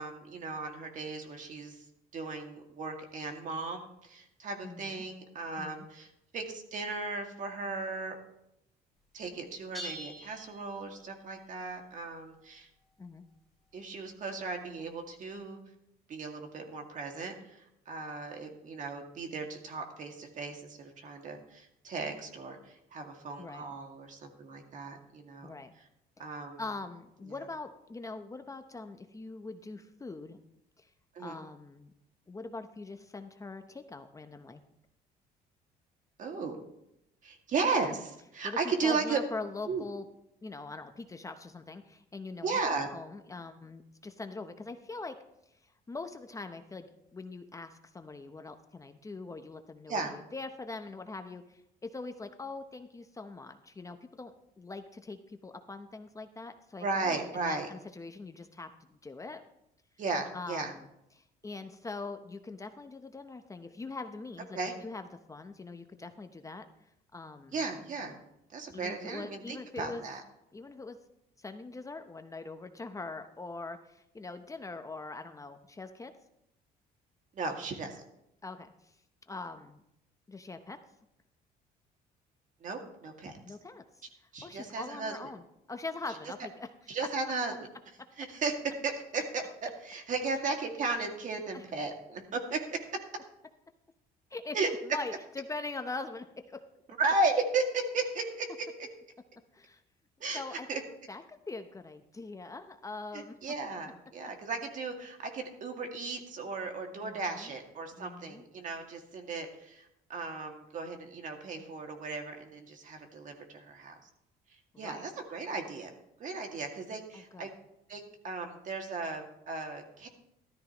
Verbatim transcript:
um, you know, on her days where she's doing work and mom type of thing. Um, fix dinner for her, take it to her, maybe a casserole or stuff like that. Um, Mhm. if she was closer, I'd be able to be a little bit more present. Uh, if, you know, be there to talk face to face instead of trying to text or have a phone Right. call or something like that, you know. Right. Um, Um, what yeah. about, you know, what about um if you would do food? hmm Um, what about if you just sent her takeout randomly? Oh, yes. What if I you could do called like one a, of her ooh, local, you know, I don't know, pizza shops or something, and you know when she's yeah. home, um, just send it over? Because I feel like most of the time, I feel like when you ask somebody, what else can I do? Or you let them know you're Yeah. there for them and what have you, it's always like, oh, thank you so much. You know, people don't like to take people up on things like that. So I feel like Right, in that right. kind of situation, you just have to do it. Yeah, yeah. Um, and so you can definitely do the dinner thing. If you have the means and if Okay. you have the funds, you know, you could definitely do that. Um, Yeah, yeah. That's a even great if it idea. I was didn't even even think if it about was that. even if it was sending dessert one night over to her or, you know, dinner or I don't know. She has kids? No, she doesn't. Okay. Um, does she have pets? Nope, no No pets. pets. She, Oh, she she's just has all a on her husband. own. Oh, she has a She husband. just ha- Okay. she just has a husband. I guess that could count as kids and pets. It might, depending on the husband. Right. So I think that could be a good idea. Um, Yeah, yeah, because I could do I could Uber Eats or or DoorDash mhm, it or something, mhm. you know, just send it, um, go ahead and, you know, pay for it or whatever, and then just have it delivered to her house. Yeah, Right. that's a great idea. Great idea because they Oh, good. I they um there's a a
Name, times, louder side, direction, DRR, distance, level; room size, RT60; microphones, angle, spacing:
voice 1, 0.0-1.9 2.1-8.2 9.1-12.7 13.7-15.6 16.1-25.6 26.2-26.6 31.1-31.4 36.2-36.6 37.2-39.2 39.7-39.8 42.4-42.9 49.9-50.1 56.8-57.7 60.0-60.7 64.5-64.7 67.5-68.2 68.5-70.2 77.3-78.0 82.6-83.5 84.3-85.2 86.9-87.5 88.2-92.8 94.5-94.7 97.0-98.9 100.2-100.4 100.7-100.8 103.1-114.0 114.8-115.9 116.2-117.5 117.9-120.1, right 3 dB, 50° right, 4 dB, 2.1 m, -35 dB
voice 2, 4.6-5.1 5.6-5.9 13.0-13.2 23.4-23.6 25.4-25.7 26.6-30.4 30.8-30.9 31.2-31.9 32.3-34.6 38.4-40.0 40.4-42.6 42.9-45.2 45.6-59.4 60.3-60.9 61.1-66.7 67.1-67.6 68.7-70.1 70.5-71.0 71.4-76.1 78.4-79.0 79.3-79.8 80.3-80.8 83.4-83.8 84.4-86.7 91.5-91.6 94.3-94.6 94.9-96.6 99.5-99.8 100.3-103.4 107.0-107.5 108.0-108.4 114.7-115.0 117.1-117.5, left 3 dB, 20° left, 7 dB, 0.8 m, -43 dB
sound 1, 9.7-11.3, right 1 dB, ahead, 2.8 m, -44 dB
13.5 x 13.0 x 3.0 m, 0.82 s
cardioid pair, 110°, 17 cm